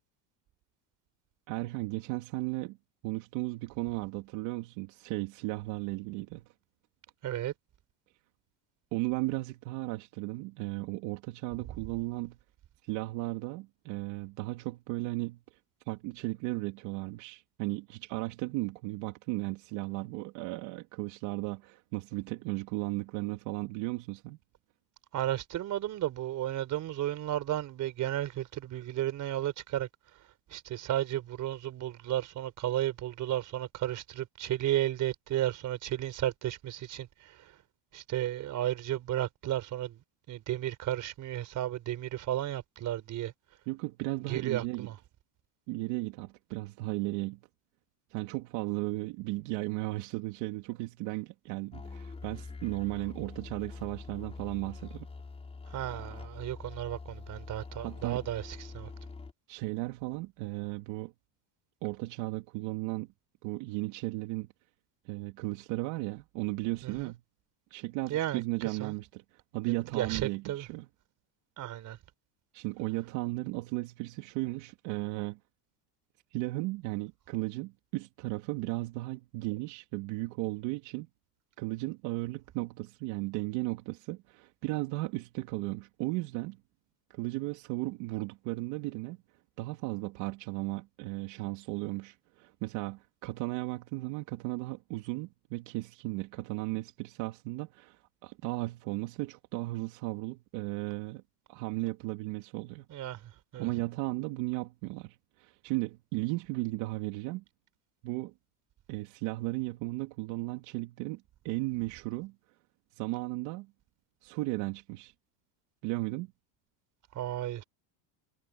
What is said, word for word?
Erkan geçen seninle konuştuğumuz bir konu vardı, hatırlıyor musun? Şey, silahlarla ilgiliydi. Evet. Onu ben birazcık daha araştırdım. Ee, o orta çağda kullanılan silahlarda e, daha çok böyle hani farklı çelikler üretiyorlarmış. Hani hiç araştırdın mı bu konuyu? Baktın mı yani silahlar bu e, kılıçlarda nasıl bir teknoloji kullandıklarını falan biliyor musun sen? Araştırmadım da bu oynadığımız oyunlardan ve genel kültür bilgilerinden yola çıkarak işte sadece bronzu buldular, sonra kalayı buldular, sonra karıştırıp çeliği elde ettiler, sonra çeliğin sertleşmesi için işte ayrıca bıraktılar, sonra e, demir karışmıyor hesabı demiri falan yaptılar diye Yok yok, biraz daha geliyor ileriye git. aklıma. İleriye git artık, biraz daha ileriye git. Sen çok fazla böyle bilgi yaymaya başladın şeyde. Çok eskiden gel- geldin. Ben s- normal yani orta çağdaki savaşlardan falan bahsediyorum. Ha, yok onlara bakmadım, ben daha ta- Hatta daha da eskisine baktım. şeyler falan eee, bu orta çağda kullanılan bu Yeniçerilerin eee, kılıçları var ya, onu Hı biliyorsun değil mi? hı. Şekli az buçuk Yani gözünde kısmen canlanmıştır. Adı e, ya yatağan diye şek tabii. geçiyor. Aynen. Şimdi o yatağanların asıl esprisi şuymuş. Eee, silahın yani kılıcın üst tarafı biraz daha geniş ve büyük olduğu için kılıcın ağırlık noktası yani denge noktası biraz daha üstte kalıyormuş. O yüzden kılıcı böyle savurup vurduklarında birine daha fazla parçalama e, şansı oluyormuş. Mesela katanaya baktığın zaman katana daha uzun ve keskindir. Katananın esprisi aslında daha hafif olması ve çok daha hızlı savrulup e, hamle yapılabilmesi oluyor. Ya, evet. Ama yatağında bunu yapmıyorlar. Şimdi ilginç bir bilgi daha vereceğim. Bu e, silahların yapımında kullanılan çeliklerin en meşhuru zamanında Suriye'den çıkmış. Biliyor muydun? Hayır.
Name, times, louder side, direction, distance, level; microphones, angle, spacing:
voice 1, 1.5-2.8 3.0-6.5 8.9-12.4 12.8-15.4 15.9-24.4 43.7-44.9 45.7-47.4 48.1-55.1 57.8-58.2 59.5-61.1 61.8-63.1 63.4-64.5 65.0-67.2 67.7-69.2 69.5-70.9 72.5-75.4 76.3-81.1 81.6-86.6 87.1-89.2 89.6-101.2 101.5-102.9 103.6-107.4 108.0-108.3 108.9-112.3 112.9-113.7 114.2-115.1 115.8-116.3, right 20 dB, 60° right, 2.6 m, -35 dB
voice 2, 7.2-7.5 25.1-29.9 30.5-37.1 37.9-40.0 40.3-43.3 44.3-44.9 55.7-58.4 58.7-58.9 66.8-67.1 68.1-68.4 68.8-68.9 69.9-70.6 71.6-72.0 102.9-103.2 103.5-103.7 117.1-117.6, right 13 dB, 35° right, 4.3 m, -33 dB
sound 1, 51.7-59.3, left 4 dB, 10° left, 4.5 m, -45 dB
cardioid pair, 165°, 49 cm